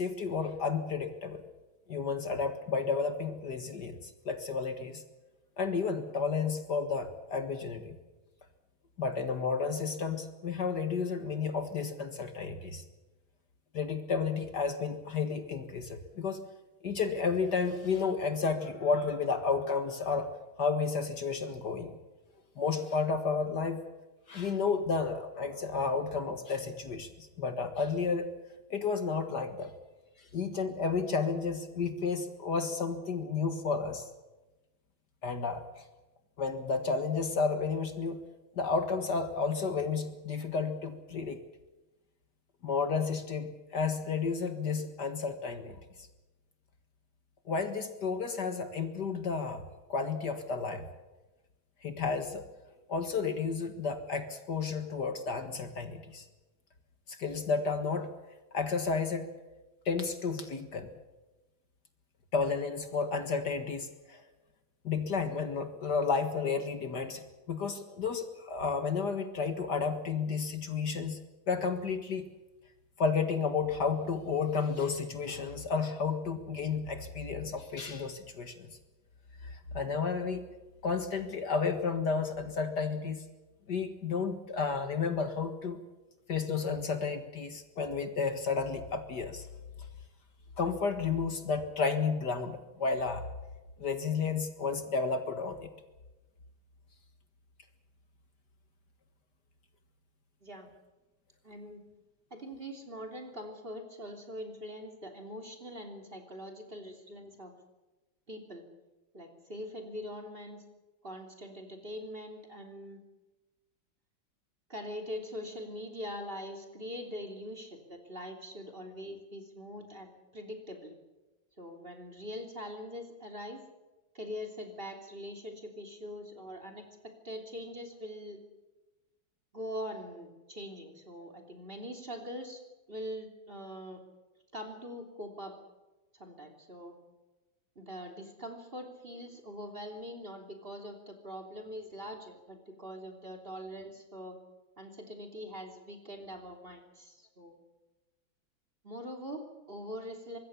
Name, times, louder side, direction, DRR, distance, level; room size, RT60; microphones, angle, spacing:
voice 1, 0.0-1.4 1.9-5.0 5.6-8.0 9.0-12.8 13.7-16.4 16.8-20.3 20.6-22.0 22.6-23.8 24.3-28.3 28.7-29.7 30.3-34.1 35.2-35.8 36.4-38.2 38.6-41.4 42.6-45.8 47.5-50.9 51.8-52.4 52.9-56.3 57.1-58.1 58.5-59.3 59.9-60.9 62.3-64.2 64.8-71.2 71.5-72.2 73.0-78.8 79.4-80.5 80.8-83.2 83.7-85.8 86.3-89.5 90.6-93.2 93.8-95.7, left 5 dB, 55° left, 7 dB, 2.1 m, -32 dB
voice 2, 101.4-101.9 102.3-107.5 108.3-108.7 109.1-110.7 111.0-113.0 114.7-121.0 121.6-123.6 124.1-128.4 129.5-132.6 132.9-134.0 134.5-135.5 136.1-136.9 137.7-144.4 144.8-147.5 148.8-150.4, equal, 25° right, 3 dB, 3.3 m, -43 dB
24.5 x 21.0 x 7.0 m, 1.1 s
omnidirectional pair, 2.2 m